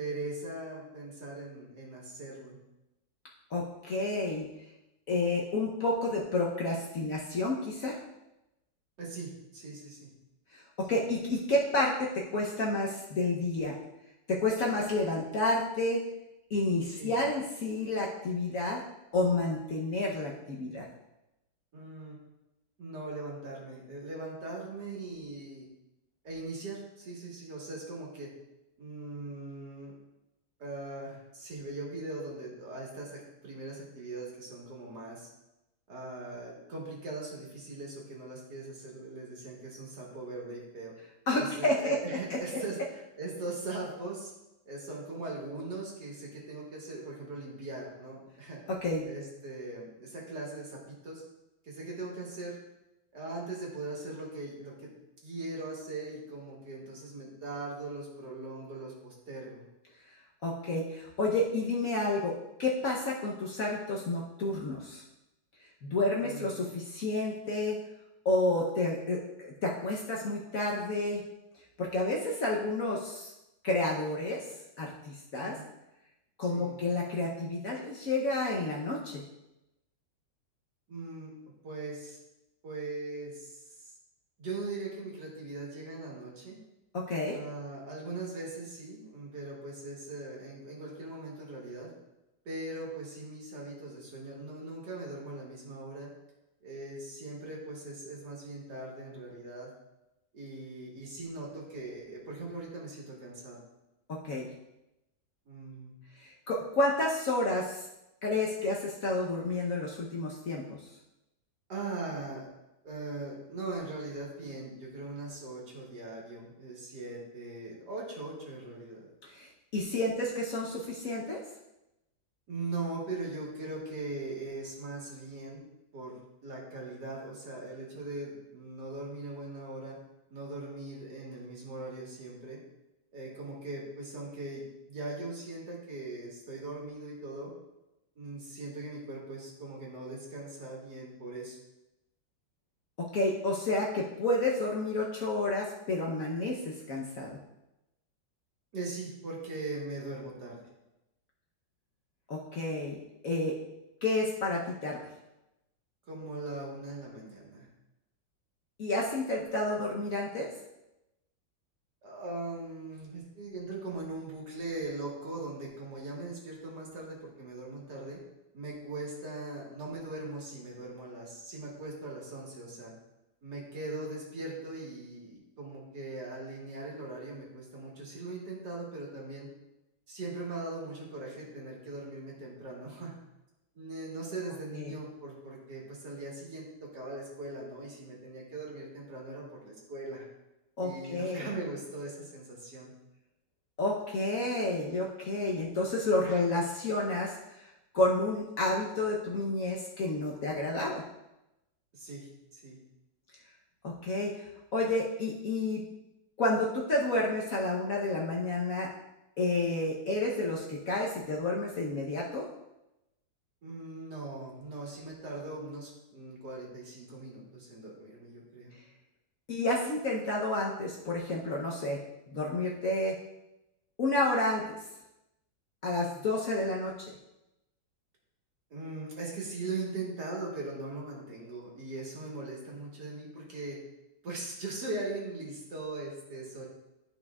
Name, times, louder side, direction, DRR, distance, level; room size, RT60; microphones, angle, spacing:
voice 1, 0.0-2.6 9.0-10.1 16.9-17.2 21.7-22.2 22.8-25.7 26.2-28.3 28.8-30.0 30.6-35.3 35.9-40.9 41.4-44.3 44.7-48.6 49.0-51.2 51.6-52.6 53.1-54.9 55.2-59.6 66.2-66.5 75.4-75.7 76.4-76.8 80.9-81.3 81.6-82.2 82.6-83.9 84.4-86.6 87.3-91.9 92.5-96.1 96.6-99.7 100.3-103.6 105.5-106.0 111.7-112.5 112.8-119.1 122.5-125.6 125.9-130.0 130.3-132.6 133.1-137.5 138.2-141.6 148.7-150.6 156.1-157.7 162.0-168.2 168.5-172.9 173.4-179.5 180.1-183.2 183.8-190.2 190.8-192.9 196.2-196.4 201.9-202.8 213.6-218.7 228.7-233.8 234.2-236.7, right 2 dB, 60° right, -3 dB, 2.3 m, -40 dB
voice 2, 3.5-4.5 5.1-8.0 10.5-13.8 14.3-16.0 16.5-18.8 19.1-20.9 41.3-42.0 42.3-42.4 48.7-49.1 60.4-65.0 65.8-67.8 68.2-71.2 71.8-73.3 73.6-74.5 74.8-75.6 76.4-79.2 86.9-87.4 104.1-104.5 106.2-107.8 108.2-110.7 119.3-121.4 143.0-147.4 152.3-153.0 153.2-153.6 154.0-155.0 158.8-160.5 184.7-184.9 190.8-191.5 193.8-197.7 197.9-201.1 203.8-205.8 206.4-208.9 209.4-212.5 219.5-222.0 222.3-223.1 224.0-224.7 225.8-226.9, left 2 dB, 55° left, -2 dB, 1.1 m, -30 dB
12.0 x 5.3 x 2.3 m, 0.93 s
omnidirectional pair, 2.1 m